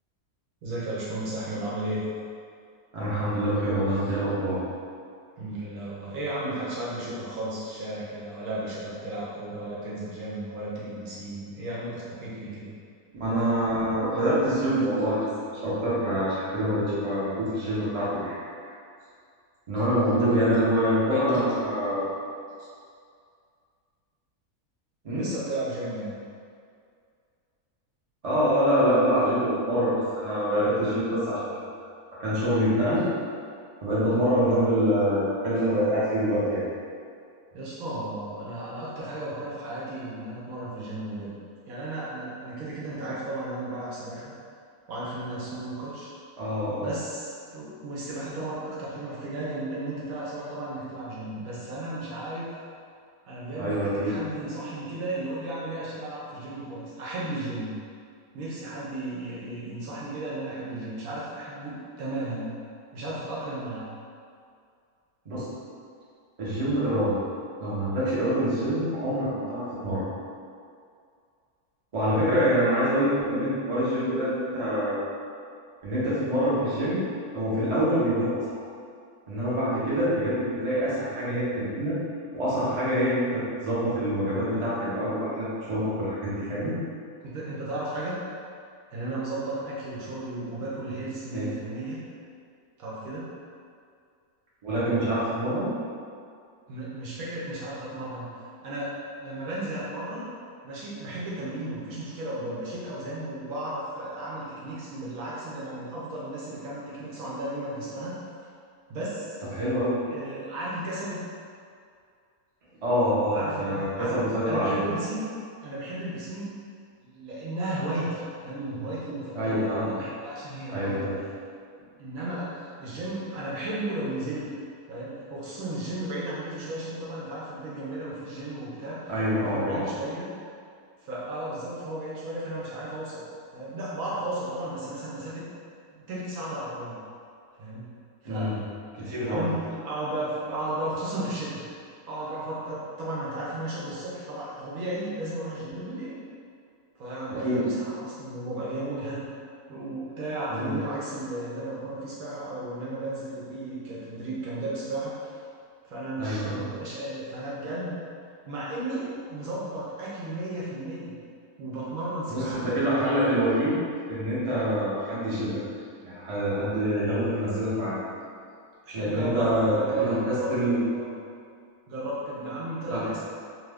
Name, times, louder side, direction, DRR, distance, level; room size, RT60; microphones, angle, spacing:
voice 1, 0.6-2.0 5.4-12.7 20.2-20.6 21.1-21.5 25.1-26.2 37.5-41.3 41.7-44.3 44.9-46.1 46.8-52.5 53.2-57.7 58.3-62.5 62.9-63.9 72.1-72.4 87.2-88.2 88.9-92.0 92.8-93.3 96.7-100.3 100.6-108.2 108.9-109.4 110.1-111.2 113.3-114.2 114.5-115.2 115.6-116.5 117.0-121.0 122.0-122.5 122.8-124.5 124.9-129.0 129.5-130.3 131.0-133.2 133.5-135.5 135.9-137.0 137.6-137.9 138.2-138.5 139.0-141.6 142.0-146.2 147.0-149.3 149.7-155.3 155.8-158.0 158.5-161.1 161.6-162.6 162.9-163.2 168.8-171.1 171.9-173.2, right 1 dB, 65° right, -7 dB, 1.0 m, -34 dB
voice 2, 2.9-4.6 13.2-18.4 18.6-18.7 19.7-22.1 25.0-25.3 28.2-31.4 32.2-33.1 33.8-36.6 46.4-46.8 53.6-54.1 65.2-65.4 66.4-67.2 67.6-70.1 71.9-75.0 75.8-77.0 77.3-78.6 79.3-82.0 82.3-86.7 91.3-91.5 94.6-95.7 109.5-110.0 112.8-114.8 119.3-119.9 120.7-121.2 129.1-129.8 138.2-138.6 138.9-139.4 147.4-147.6 150.5-150.7 156.2-156.6 162.3-163.8 164.1-165.5 166.0-168.0 168.9-170.8 172.9-173.0, equal, 35° right, -9 dB, 0.6 m, -25 dB
2.6 x 2.5 x 3.3 m, 2.3 s
omnidirectional pair, 1.7 m